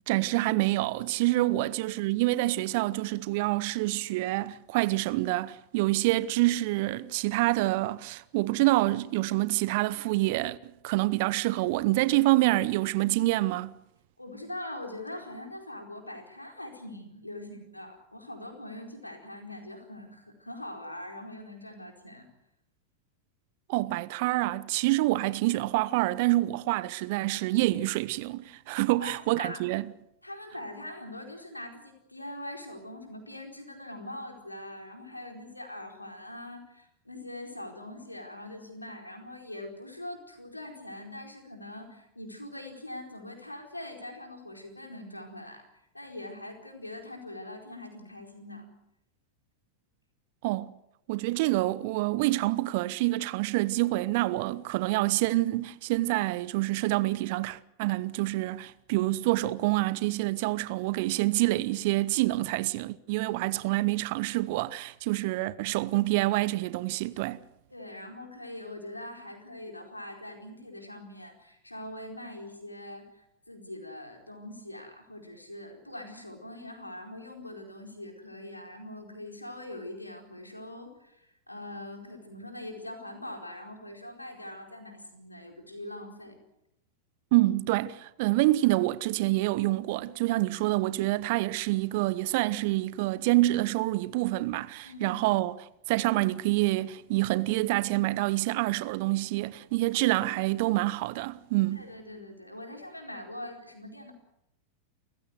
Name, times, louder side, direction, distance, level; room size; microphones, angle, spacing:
voice 1, 0.1-13.7 23.7-29.9 50.4-50.7 51.1-67.4 87.3-95.6 95.9-101.9, right 19 dB, 50° right, 0.9 m, -27 dB
voice 2, 1.3-1.8 14.2-22.3 28.8-29.6 30.2-45.7 45.9-48.7 67.7-86.4 94.8-95.2 101.7-104.1, left 1 dB, 85° left, 4.5 m, -42 dB
29.0 x 15.5 x 8.0 m
figure-of-eight pair, 90°, 0 cm